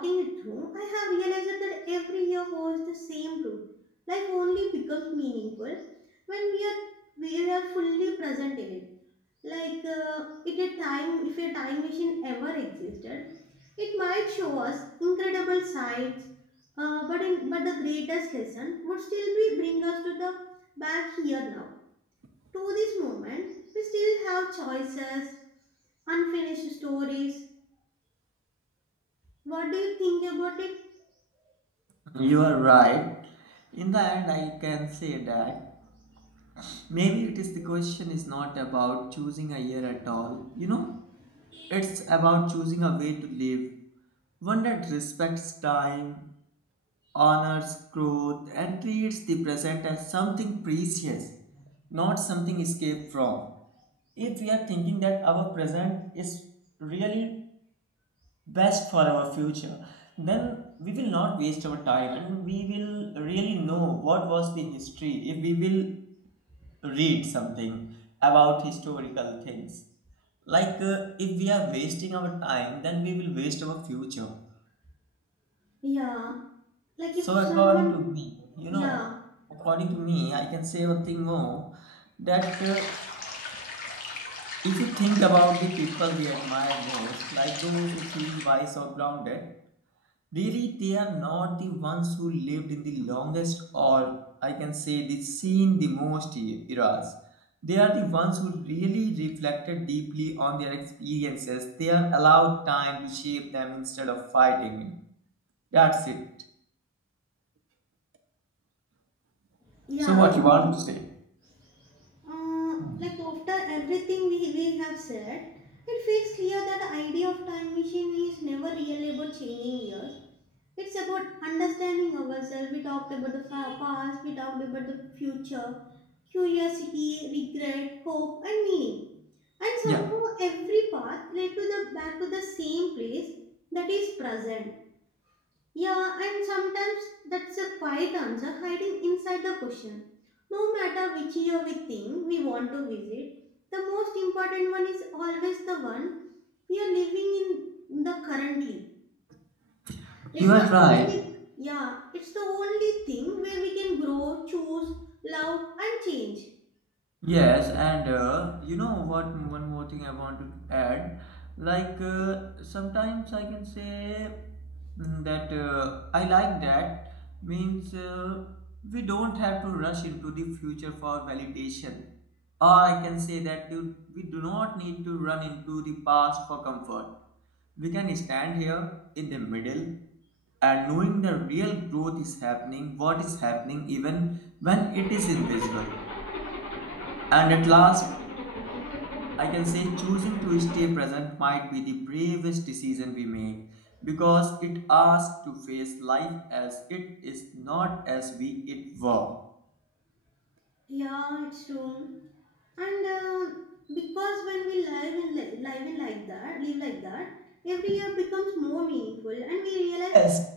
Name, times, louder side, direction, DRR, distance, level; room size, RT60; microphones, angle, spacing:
voice 1, 0.0-3.6 4.1-5.8 6.3-6.8 7.2-8.8 9.4-13.3 13.8-16.1 16.8-20.3 20.8-21.7 22.5-25.2 26.1-27.4 29.4-30.7 41.5-41.8 75.8-76.4 77.0-78.0 78.7-79.1 109.9-110.4 112.2-115.4 115.9-120.2 120.8-125.7 126.3-129.0 129.6-133.2 133.7-134.7 135.7-140.0 140.5-143.2 143.7-146.1 146.7-147.6 147.9-148.8 150.3-151.2 151.6-154.9 155.2-156.4 200.9-202.1 202.8-203.5 203.9-207.3 207.6-210.1, left 1 dB, 15° right, -6 dB, 0.8 m, -30 dB
voice 2, 32.1-33.1 33.7-35.6 36.6-40.9 41.7-43.7 44.4-46.2 47.1-51.2 51.9-53.4 54.2-56.4 56.8-57.3 58.5-65.9 66.8-67.8 68.2-69.7 70.5-74.3 77.3-78.3 78.6-79.0 79.5-82.9 84.6-89.4 90.3-94.1 94.4-97.0 97.6-104.9 105.7-106.2 110.0-111.0 112.8-113.0 129.8-130.0 149.9-151.1 157.2-161.1 161.6-164.3 165.0-166.9 167.4-168.4 168.8-172.0 172.6-173.9 174.1-177.0 177.8-178.9 179.2-179.9 180.6-184.3 184.6-185.9 187.3-188.0 189.4-193.6 194.0-199.3 210.1-210.4, right 3 dB, 80° right, 6 dB, 0.5 m, -26 dB
sound 1, 82.4-88.5, left 3 dB, 40° left, 0.5 m, -37 dB
Zipper (clothing), 184.9-190.9, left 1 dB, 85° left, 1.5 m, -36 dB
6.9 x 2.6 x 2.3 m, 0.72 s
head